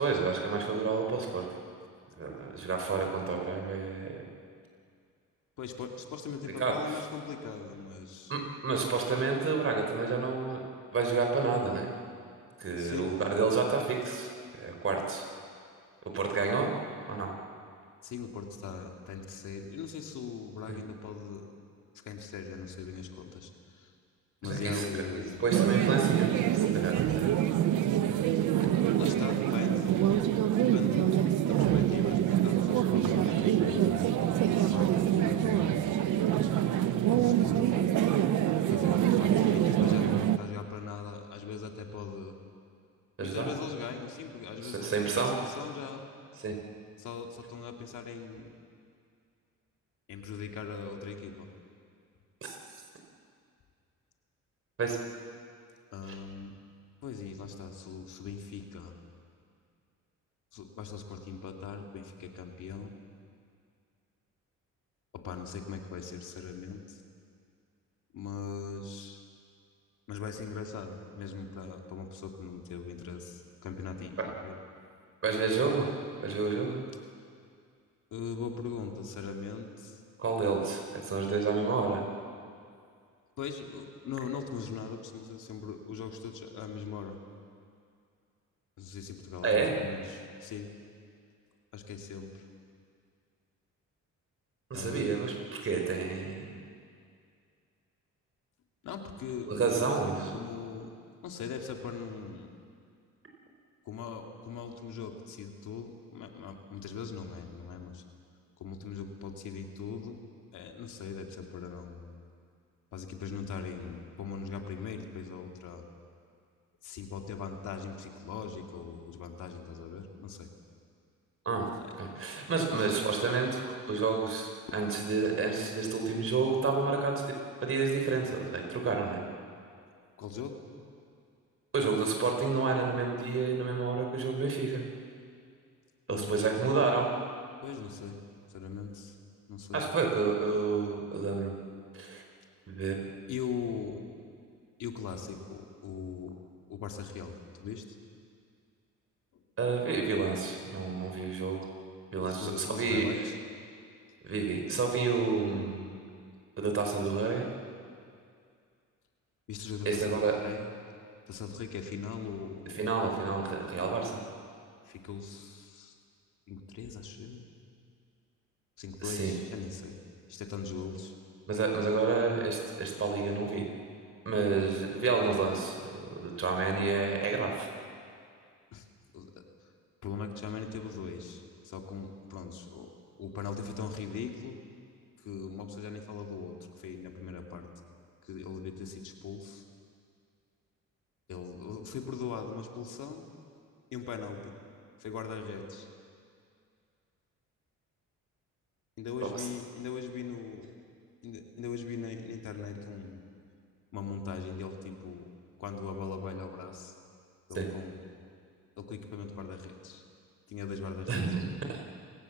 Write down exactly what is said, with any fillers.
Pois, eu acho que é mais favorável para o Sporting. Eh, Jogar fora contra o Braga é Pois, supo- supostamente em Portugal é complicado. mais complicado, mas Hum, Mas supostamente o Braga também já não vai jogar para nada, né? Que o sim, lugar dele já está fixo. É quartos. O Porto ganhou ou não? sim, o Porto está, está em terceiro. Eu não sei se o Braga ainda pode ficar em terceiro, já não sei bem as contas. Mas é Isso, isso o. depois também influencia. Se calhar. Lá está, depende. Depende muito da perspectiva que nós damos aos jogos ao Benfica. Mas já que não está a jogar para nada, às vezes até pode. Às vezes, às vezes eles Ajudar? ganham, sim, porque às vezes Se- Sem sem pressão? pressão já Sim. só, só estão a pensar em, em prejudicar a outra equipa. Pois. Ahm, pois e lá está, se o, se o Benfica. se- Basta o Sporting empatar, o Benfica é campeão. Opa, não sei como é que vai ser, sinceramente, mas, mas vai ser engraçado, mesmo para, para uma pessoa que não teve interesse no campeonato em, em ver. Vais ver jogo? Vais ver o jogo? Uh, boa pergunta, sinceramente. Qual deles? É que são os dois à mesma hora. Pois, no, na última jornada costumam ser sempre os jogos todos à mesma hora. Não sei se em Portugal é assim, mas É? sim, acho que é sempre. Não sabia, mas Uh, porquê? Tem não, porque razões. como. Não sei, deve ser para não. Como, é- como é o último jogo que decide tudo, ma- ma- muitas vezes não é, não é? Mas como o último jogo pode decidir tudo, é, não sei, deve ser para não. Para as equipas não estarem. Para uma não jogar primeiro, depois a outra. Sim, pode ter vantagem psicológica ou desvantagem, estás a ver? Não sei. Ah, ok. Mas, mas supostamente os jogos antes, de, antes deste último jogo estavam marcados tipo, para dias diferentes. É que trocaram, não é? Qual jogo? O jogo do Sporting não era no mesmo dia e na mesma hora que o jogo do Benfica. Eles depois é que mudaram. Pois, não sei. Sinceramente, não sei. Acho que foi, eu, eu, eu lembro de ver. E o. E o clássico? O, o Barça Real, tu viste? Ah, vi, vi lances, não, não vi o jogo. Vi lances, só, só Viste os highlights? vi, vi, vi. Só vi o, o da Taça do Rei. Viste o jogo da Esse Taça do agora, Rei? Taça do Rei que é final, a o final, a final, Real Barça. ficou cinco três, acho eu. cinco dois, já Sim. nem sei. Isto é tantos golos. Mas, a- mas agora este, este para a Liga não vi. Mas vi alguns lances. O Tchouaméni é, é grave. O problema é que o Tchouaméni teve dois. Só com, prontos, o, o penalti foi tão ridículo que uma pessoa já nem fala do outro, que foi na primeira parte, que ele devia ter sido expulso. Ele, ele foi perdoado uma expulsão e um penalti. Foi guarda-redes. Ainda hoje Ops. vi, ainda hoje vi no. Ainda, ainda hoje vi na, na internet um- uma montagem dele, tipo, quando a bola vai ao braço, ele Sim. com, ele com o equipamento de guarda-redes. Tinha dois guarda-redes.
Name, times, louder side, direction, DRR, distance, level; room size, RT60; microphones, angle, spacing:
voice 1, 0.0-1.5 2.2-4.2 6.6-7.0 8.3-10.6 10.9-11.9 12.6-14.3 14.6-15.2 16.1-16.7 17.1-17.3 20.7-20.8 24.4-25.0 25.4-26.3 26.5-27.3 43.2-43.5 44.6-45.3 46.4-46.5 52.4-52.5 54.8-55.0 75.2-75.9 76.2-76.8 80.2-82.0 89.4-89.7 94.7-96.6 99.5-100.3 121.4-121.7 122.0-127.2 127.6-129.2 131.7-134.8 136.1-137.1 139.7-141.6 141.9-142.2 142.7-143.0 149.6-151.6 152.1-153.1 154.2-155.9 156.6-157.5 159.8-160.3 162.7-164.2 169.0-169.3 171.5-173.7 174.2-177.7 199.3-199.4 207.5-207.7 211.1-211.8, right 4 dB, 45° right, 3 dB, 5.0 m, -30 dB
voice 2, 5.6-8.3 12.8-13.2 18.0-21.5 22.0-23.9 24.4-25.5 28.6-34.0 34.5-35.9 37.1-38.1 38.7-42.3 43.2-46.1 47.0-48.5 50.1-51.5 55.9-56.5 57.0-59.0 60.5-62.9 65.1-67.0 68.1-69.2 70.1-74.5 78.1-80.0 83.4-87.2 88.8-90.7 91.7-92.4 94.7-95.2 98.8-99.5 99.8-100.9 101.2-102.5 103.8-108.0 108.6-110.2 110.5-112.2 112.9-115.8 116.8-120.5 121.7-121.9 122.7-122.9 124.6-124.7 130.2-130.7 136.1-136.6 137.6-138.2 138.5-139.2 139.5-139.8 143.3-144.1 144.8-146.4 146.7-147.8 149.3-149.4 152.2-153.4 159.5-160.7 161.3-162.8 164.8-165.9 166.5-167.5 168.8-170.0 170.3-171.1 178.7-178.9 179.1-179.3 179.6-179.7 180.0-182.9 183.2-184.6 185.2-187.7 188.2-189.6 191.3-193.3 193.9-194.5 195.0-195.9 199.0-200.8 201.2-203.2 203.9-205.3 205.6-206.9 207.5-208.0 208.8-210.0 210.5-211.5, left 6 dB, 80° left, 3 dB, 2.6 m, -40 dB
sound 1, 25.5-40.4, right 11 dB, 75° right, 0.9 m, -26 dB
29.5 x 17.5 x 7.3 m, 2.2 s
cardioid pair, 90°, 30 cm